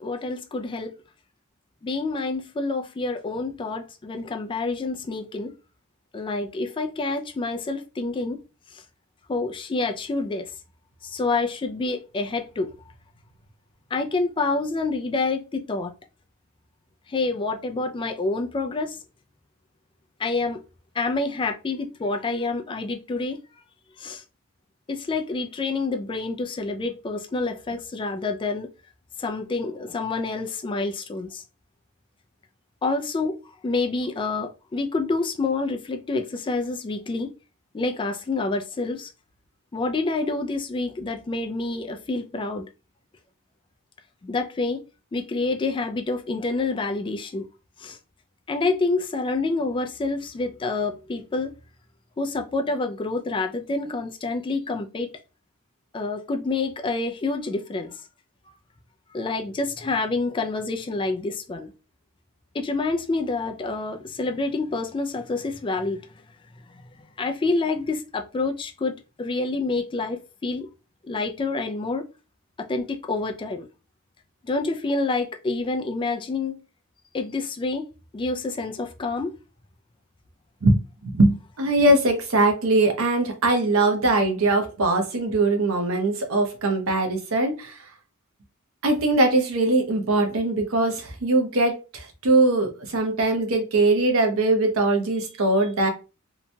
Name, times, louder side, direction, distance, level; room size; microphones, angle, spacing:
voice 1, 0.0-0.9 1.8-5.5 6.1-8.4 8.7-8.8 9.3-10.5 11.0-12.7 13.9-15.9 17.1-19.0 20.2-20.6 21.0-23.4 24.0-24.2 24.9-28.7 29.2-31.4 32.8-37.3 37.7-39.1 39.7-42.7 44.2-44.8 45.1-47.5 47.8-48.0 48.5-51.5 52.2-55.1 55.9-58.0 59.1-61.7 62.5-66.0 67.2-70.7 71.1-72.1 72.6-73.7 74.4-76.6 77.1-77.9 78.1-79.3, left 3 dB, 25° left, 0.3 m, -27 dB
voice 2, 80.6-87.8 88.8-95.9, right 2 dB, 65° right, 0.7 m, -21 dB
2.8 x 2.2 x 2.7 m
head